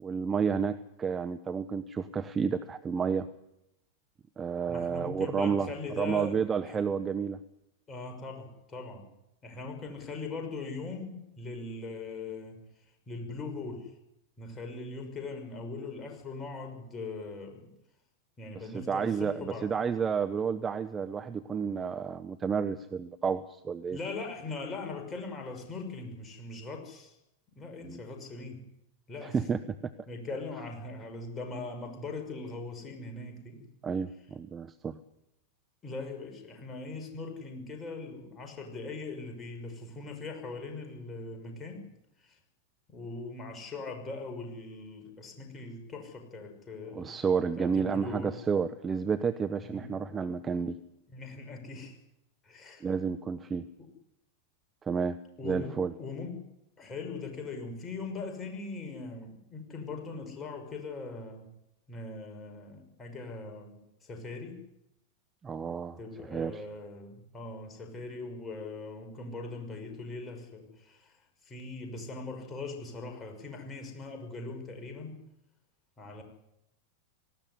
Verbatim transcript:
والمية هناك يعني انت ممكن تشوف كف ايدك تحت المية. آه، احنا ممكن بقى والرملة نخلي الرملة ده. البيضاء الحلوة الجميلة. اه طبعا طبعا. احنا ممكن نخلي برضو يوم لل للبلو هول. نخلي اليوم كده من اوله لاخره نقعد، آه، يعني بس ده بنفطر عايزة الصبح بس ده بره. عايزة بقول ده عايزة الواحد يكون آه، متمرس في الغوص ولا ايه؟ لا لا احنا، لا انا بتكلم على سنوركلينج، مش مش غطس. لا انسى غطس مين. لا نتكلم على على ده م- مقبرة الغواصين هناك دي. ايوه ربنا يستر. لا يا باشا، احنا ايه سنوركلينج كده العشر دقايق اللي بيلففونا فيها حوالين المكان، ومع الشعب بقى والأسماك التحفة بتاعت والصور بتاعت الجميلة أهم البلو حاجة، هول. الصور الإثباتات يا باشا إن إحنا رحنا المكان دي. احنا أكيد. لازم يكون فيه. تمام زي الفل. وممكن حلو ده كده يوم. في يوم بقى تاني ممكن برضو نطلعوا كده، ن- حاجة سفاري. آه تبقى سفاري. اه سفاري، وممكن برضه نبيتوا ليلة في في بس انا ما رحتهاش بصراحة، في محمية اسمها ابو جالوم تقريبا. على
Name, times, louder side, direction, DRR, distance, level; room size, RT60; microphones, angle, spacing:
voice 1, 0.0-3.3 4.4-5.7 6.0-7.4 18.7-24.0 27.8-28.0 29.2-29.9 33.8-35.0 46.9-50.8 52.8-53.7 54.8-55.2 55.4-55.9 65.4-66.0 66.3-66.6, right 6 dB, 20° right, 12 dB, 0.9 m, -31 dB
voice 2, 4.7-6.8 7.9-9.1 9.4-12.6 13.1-13.9 14.4-17.7 18.4-19.8 23.9-27.2 27.5-28.7 29.1-29.4 30.1-33.7 35.8-41.9 42.2-42.4 42.9-47.2 47.6-48.5 49.7-50.3 51.1-52.0 52.4-52.9 53.8-53.9 55.4-56.5 56.8-61.5 61.9-64.6 66.0-75.2 76.0-76.2, left 3 dB, 20° left, 4 dB, 5.9 m, -40 dB
19.0 x 15.5 x 9.9 m, 0.84 s
figure-of-eight pair, 90°, 0 cm